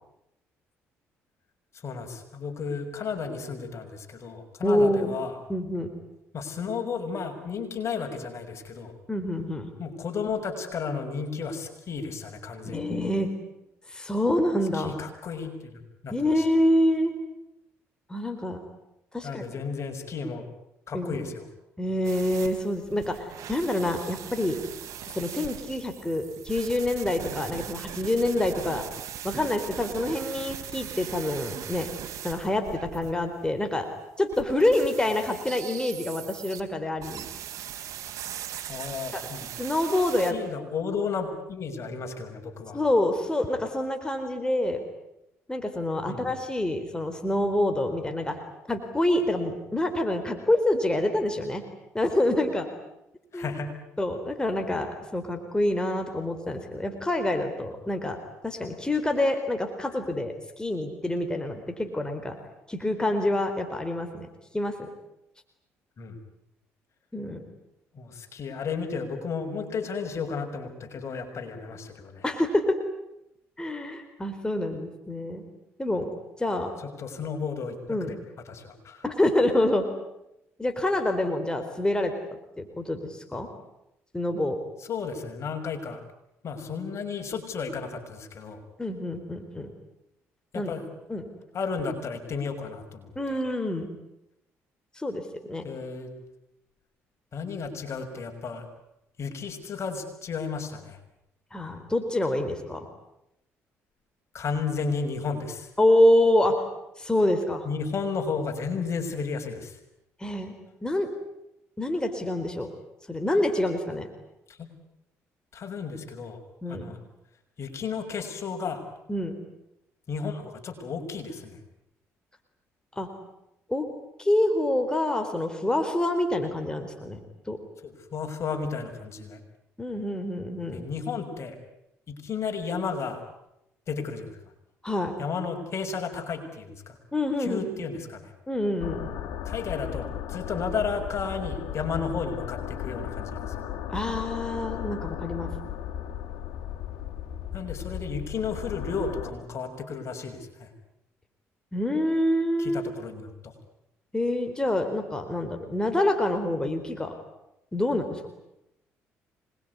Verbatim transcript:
そうなんです。僕、カナダに住んでたんですけど、カナダでおー、は、うんうん、まあ、スノーボード、まあ、人気ないわけじゃないですけど、うんうんうん。もう子供たちからの人気はスキーでしたね、完全に。ええ、そうなんスキーかだ。っこいいっていうなってました。ええ、あ、なんか、確かに。なんで全然スキーもかっこいいですよ。ええ、そうです。なんか、なんだろうな、やっぱり、そのせんきゅうひゃくきゅうじゅうねんだいとか、なんかそのはちじゅうねんだいとか、わかんないですけど、多分その辺にスキーって多分ね、なんか流行ってた感があって、なんか、ちょっと古いみたいな勝手なイメージが私の中であり、ああ、スノーボードや、スキーの王道なイメージはありますけどね、僕は。そう、そう、なんかそんな感じで、なんかそのうん。新しいそのスノーボードみたいな、なんかかっこいい、だからもうな、多分かっこいい人たちがやってたんでしょうね。なんか、なんかそう、だからなんか、そうかっこいいなとか思ってたんですけど、やっぱ海外だと、なんか確かに休暇で、なんか家族でスキーに行ってるみたいなのって結構なんか聞く感じはやっぱありますね。聞きます。うん。うん。もうスキー、あれ見て僕ももう一回チャレンジしようかなって思ったけど、やっぱりやめましたけどね。あ、そうなんですね。でも、じゃちょっあ、とスノーボード一択で、うん。私は。なるほど。じゃあカナダでもじゃあ滑られてたってことですか？スノボそうですね、何回か、まあそんなにしょっちゅうはいかなかったですけど、ー。うんうんうんうん。なんだ。やっぱうん。あるんだったら行ってみようかなと思っうて。ーん。そうですよね。で、何が違うってやっぱ雪質が違いましたね。あー、どっちの方がいいんですか？完全に日本です。おー、あ、そうですか。日本の方が全然滑りやすいです。えー、なん、何が違うんでしょうそれ。なんで違うんですかね？た多分ですけど、あの、うん。雪の結晶がうん。日本の方がちょっと大きいですね。あ、大きい方が、その、ふわふわみたいな感じなんですかね。と。そう、ふわふわみたいな感じで。うんうんうんうで、ん。日本っていきなり山が出てくるじゃないですか。は山の傾斜が高いっていうんですか。い。うんうんうん。急っていうんですかね。うんうんうん。海外だとずっとなだらかに山の方に向かっていくような感じなんですよ。あー、なんかわかります。なんでそれで雪の降る量とかも変わってくるらしいですね。う聞いたとこーん。ろによると。えー、じゃあ、なんか、なんだろう。なだらかの方が雪が、どうなんでしょ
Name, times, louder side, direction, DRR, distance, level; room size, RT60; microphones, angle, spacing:
voice 1, 1.7-5.4 6.3-8.9 9.8-13.0 14.7-16.4 19.2-20.5 20.9-21.4 38.7-39.5 40.3-42.8 46.1-46.3 53.3-53.7 66.0-66.2 67.9-72.2 76.8-78.1 78.5-79.0 84.9-86.0 86.4-88.6 90.5-90.9 91.5-93.4 95.6-96.1 97.3-98.7 99.2-101.0 104.3-105.7 107.6-109.8 114.5-114.7 115.5-116.4 116.7-117.0 117.6-118.8 120.1-121.6 127.8-129.4 130.7-131.6 132.1-133.2 133.9-134.4 135.2-137.0 137.4-138.3 139.4-143.6 147.5-150.7 152.6-153.5, left 5 dB, 50° left, 5 dB, 6.4 m, -33 dB
voice 2, 4.6-5.1 5.5-5.9 9.1-9.7 12.7-13.3 13.9-14.9 16.1-17.1 18.1-18.6 19.1-19.4 20.9-21.2 21.8-24.6 25.1-28.9 29.2-31.9 32.2-33.9 34.2-37.3 39.1-39.2 39.6-40.4 42.7-44.8 45.5-48.4 48.7-51.6 51.9-52.7 53.3-53.6 54.0-58.2 58.4-62.4 62.7-64.3 64.5-64.9 67.1-67.4 72.2-72.8 73.6-75.4 75.8-76.1 76.4-76.7 77.9-78.2 79.0-79.9 80.6-82.1 82.6-83.5 84.1-84.6 88.8-89.7 90.5-90.7 91.1-91.3 93.2-93.9 95.0-95.2 95.5-95.6 101.5-102.9 105.8-106.6 107.0-107.7 110.2-110.6 110.8-111.1 111.8-112.7 113.1-114.1 116.6-116.9 119.1-119.3 123.0-123.1 123.7-123.9 124.2-127.2 127.5-127.6 129.8-130.8 134.8-135.1 137.1-137.8 138.5-139.2 143.9-145.5 151.7-152.8 154.1-157.1 157.7-158.3, left 1 dB, 15° left, 6 dB, 4.2 m, -26 dB
sound 1, 22.0-33.5 34.3-36.6 37.0-40.3, right 10 dB, 70° right, 3.7 m, -40 dB
sound 2, 138.8-149.3, left 10 dB, 80° left, 3.5 m, -35 dB
26.5 x 21.5 x 9.7 m, 0.86 s
supercardioid pair, 65°, 6 cm